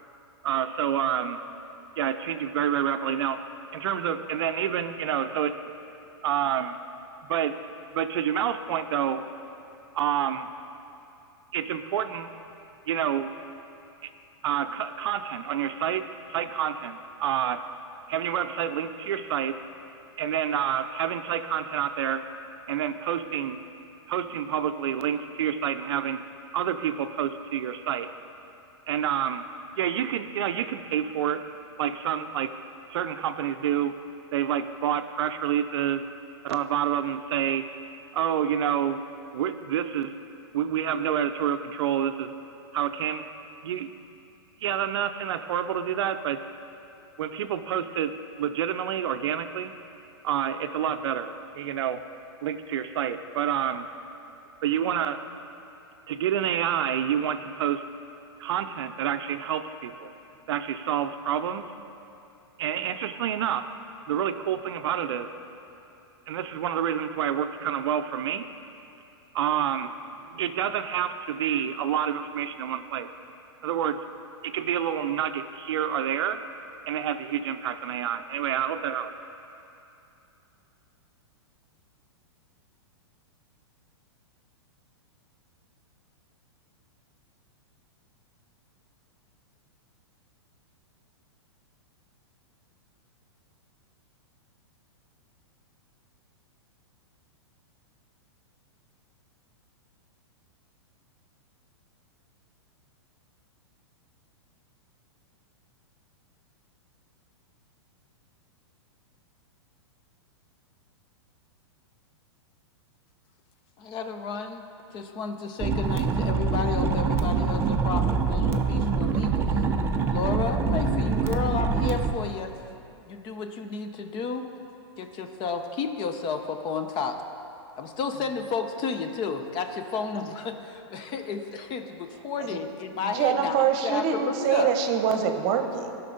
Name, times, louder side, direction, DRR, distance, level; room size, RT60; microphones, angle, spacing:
voice 1, 0.4-1.4 2.0-3.4 3.7-5.5 6.2-6.8 7.3-7.5 7.9-9.2 9.9-10.5 11.5-12.3 12.9-13.3 14.4-17.6 18.1-19.6 20.2-22.2 22.7-23.6 24.1-26.2 26.5-28.1 28.9-29.4 29.8-31.4 31.8-32.5 32.9-33.9 34.3-36.0 36.4-37.6 38.1-39.0 39.3-40.1 40.5-42.3 42.7-43.2 43.6-43.9 44.6-46.4 47.2-48.1 48.4-49.7 50.2-52.0 52.4-53.9 54.6-55.2 56.1-57.8 58.4-60.1 60.5-61.7 62.6-63.7 64.1-65.3 66.3-68.4 69.3-70.0 70.3-73.1 73.6-74.0 74.4-76.4 76.9-79.1, right 9 dB, 65° right, 9 dB, 0.5 m, -28 dB
voice 2, 113.8-114.6 114.9-119.3 120.1-122.5 123.1-124.5 125.0-127.2 127.8-133.6 133.8-134.7, left 5 dB, 35° left, 7 dB, 0.7 m, -32 dB
sound 1, 115.6-122.1, right 4 dB, 15° right, 0.5 m, -25 dB
voice 3, 133.1-136.0, right 7 dB, 40° right, 6 dB, 0.9 m, -24 dB
16.0 x 5.8 x 3.9 m, 2.8 s
hypercardioid pair, 125°, 15 cm